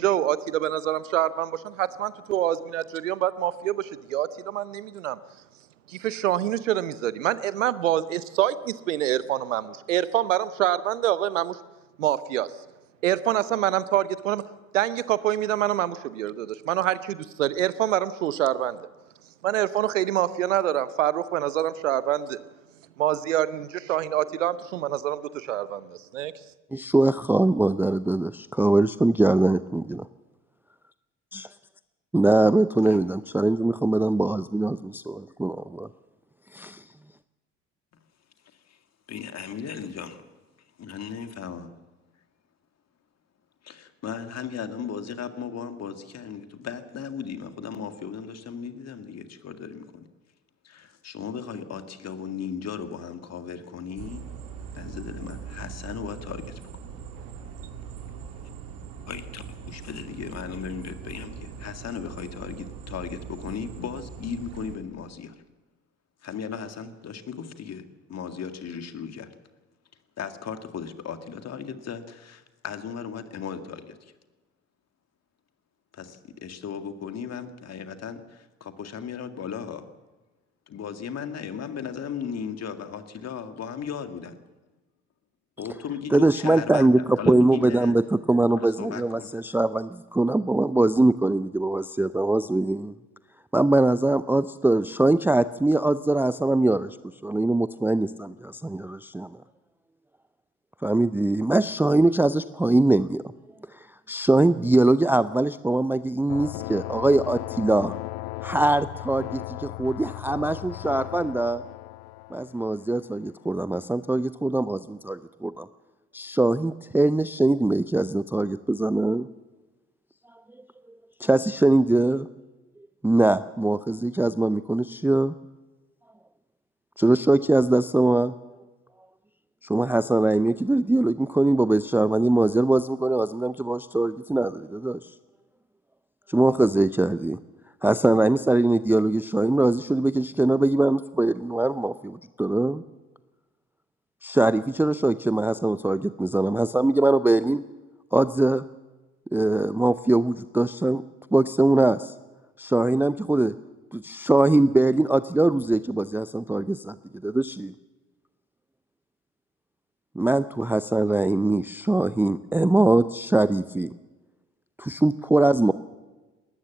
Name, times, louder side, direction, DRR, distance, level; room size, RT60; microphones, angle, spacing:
voice 1, 0.0-5.2 5.9-11.6 12.0-12.5 13.0-14.4 14.7-18.8 19.4-22.4 23.0-26.3, right 12 dB, 85° right, 17 dB, 0.8 m, -26 dB
voice 2, 26.7-30.1 31.3-31.4 32.1-35.9 86.1-92.9 93.5-97.0 97.2-99.4 100.8-103.2 103.7-107.9 108.4-111.6 112.3-115.7 116.1-119.3 121.2-122.3 123.0-125.3 127.0-128.3 129.7-135.1 136.3-137.4 137.8-142.8 144.2-147.6 148.1-148.6 149.3-151.0 151.3-152.1 152.6-153.5 153.9-157.0 157.2-157.7 160.2-163.9 164.8-165.7, right 2 dB, 5° right, 14 dB, 0.5 m, -22 dB
voice 3, 39.1-40.2 40.8-41.7 43.6-50.1 50.6-54.3 54.7-56.6 59.1-65.4 66.2-67.8 68.1-69.3 70.2-74.0 75.9-79.9 80.7-84.4 85.6-88.0 88.5-89.3, left 7 dB, 45° left, 8 dB, 2.1 m, -36 dB
sound 1, 54.0-64.8, right 7 dB, 60° right, 3.1 m, -41 dB
sound 2, 106.3-113.5, left 20 dB, 60° left, 0.7 m, -36 dB
20.5 x 18.0 x 7.2 m, 1.2 s
figure-of-eight pair, 55°, 37 cm